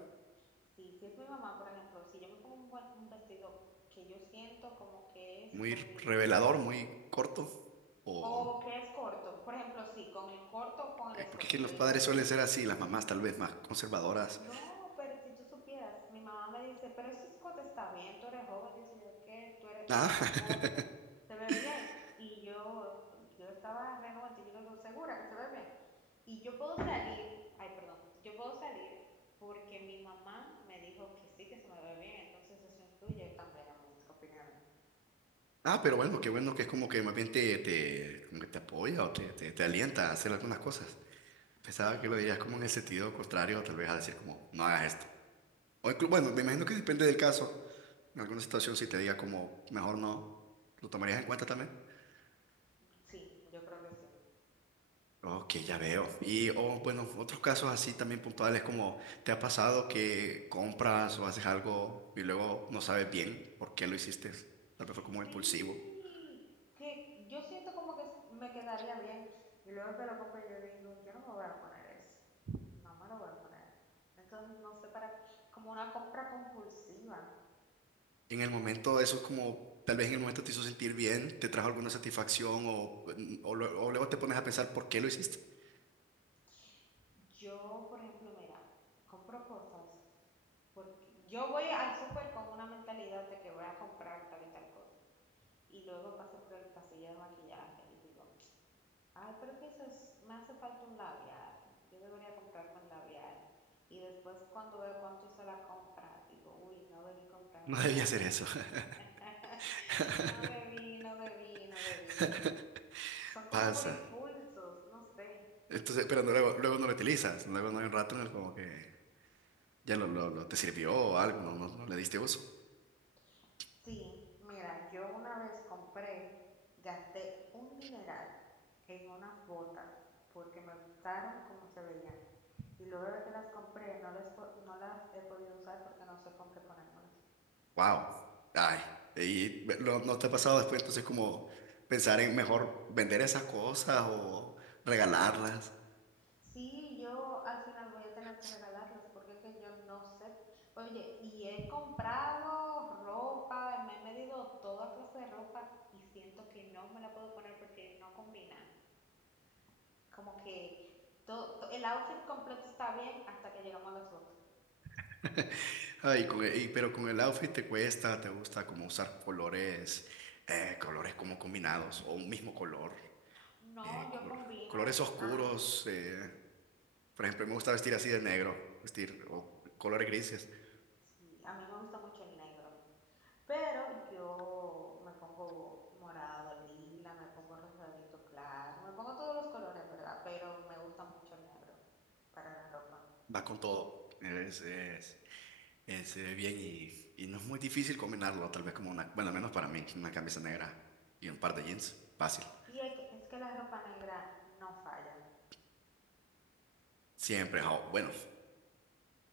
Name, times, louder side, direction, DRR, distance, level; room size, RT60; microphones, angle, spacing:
voice 1, 0.8-3.5 3.9-6.2 8.2-12.3 14.4-20.6 21.3-21.9 22.2-25.7 26.3-29.0 29.4-31.1 31.4-34.6 41.8-42.3 52.8-54.1 64.8-66.4 66.7-72.2 72.7-73.7 74.2-77.3 86.5-86.8 87.3-88.6 89.1-89.9 90.8-94.9 95.7-98.5 99.1-101.6 101.9-103.4 103.9-108.3 109.0-112.3 113.2-115.4 123.3-123.5 123.8-126.3 126.8-128.3 128.9-129.9 130.3-132.2 132.8-137.1 146.4-155.7 155.9-158.7 160.1-160.9 161.3-164.2 173.3-174.9 175.2-175.5 181.2-182.8 183.2-188.0 188.3-191.8 192.3-193.0 202.7-205.2, equal, 10° left, -2 dB, 0.9 m, -48 dB
voice 2, 5.5-7.5 8.1-8.4 11.4-14.6 19.9-20.6 21.5-21.7 35.6-38.5 38.7-41.2 41.6-44.9 45.8-47.9 48.1-50.2 50.8-51.7 55.2-64.4 64.8-65.8 72.5-72.6 78.3-79.6 79.9-85.3 107.7-109.0 109.6-110.5 111.8-112.5 112.9-113.9 115.7-118.9 119.9-122.4 137.8-138.1 138.5-138.9 139.2-141.6 141.9-145.7 148.4-148.6 165.0-165.1 165.3-173.0 173.8-174.3 174.7-176.3 177.2-178.6 178.9-179.4 179.8-180.4 193.3-193.9 194.2-200.7 201.2-201.9 202.2-202.5 207.2-208.3, right 7 dB, 90° right, 12 dB, 0.3 m, -35 dB
6.7 x 5.8 x 3.2 m, 1.3 s
head